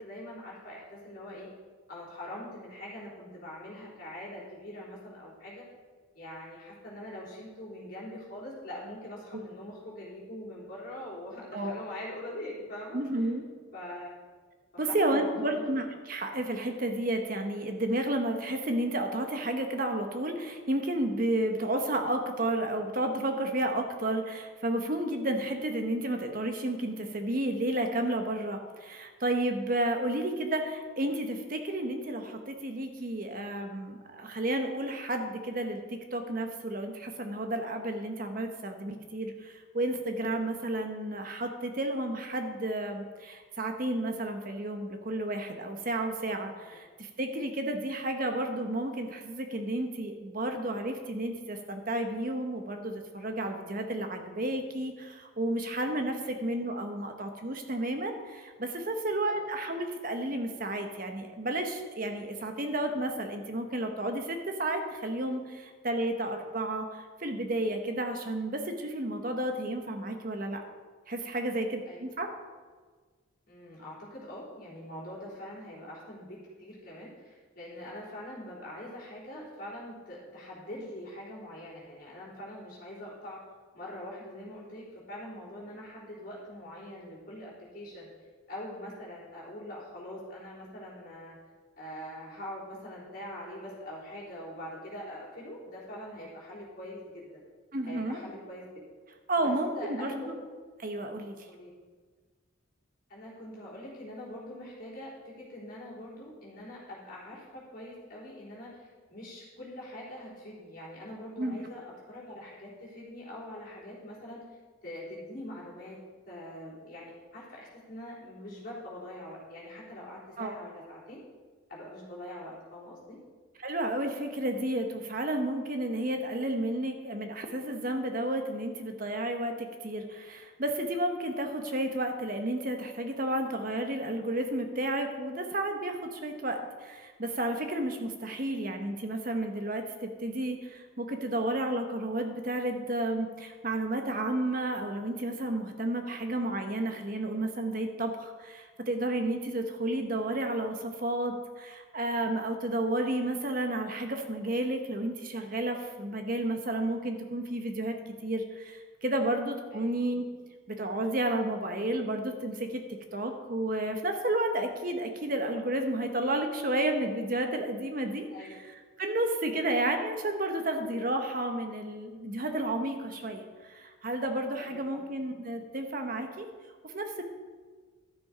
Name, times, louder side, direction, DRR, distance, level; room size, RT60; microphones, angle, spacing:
voice 1, 0.0-1.5 1.9-5.7 6.1-13.3 13.7-14.1 14.7-15.6 56.2-56.3 59.2-59.4 71.9-72.0 73.5-83.4 83.7-88.1 88.5-91.4 91.8-97.4 97.8-98.7 99.3-100.3 101.5-101.7 103.1-114.4 114.8-116.0 116.3-121.2 121.7-123.2 146.1-146.2 159.7-159.9 168.3-168.5 174.6-174.8, left 1 dB, 45° left, -7 dB, 3.7 m, -43 dB
voice 2, 12.9-13.4 14.8-70.6 71.1-72.3 97.7-98.2 99.3-100.3 100.8-101.4 111.4-111.6 120.4-120.6 123.6-160.2 160.8-162.8 163.1-168.2 169.0-176.5 176.8-177.2, right 1 dB, 45° right, 5 dB, 1.0 m, -32 dB
12.0 x 6.9 x 5.0 m, 1.5 s
head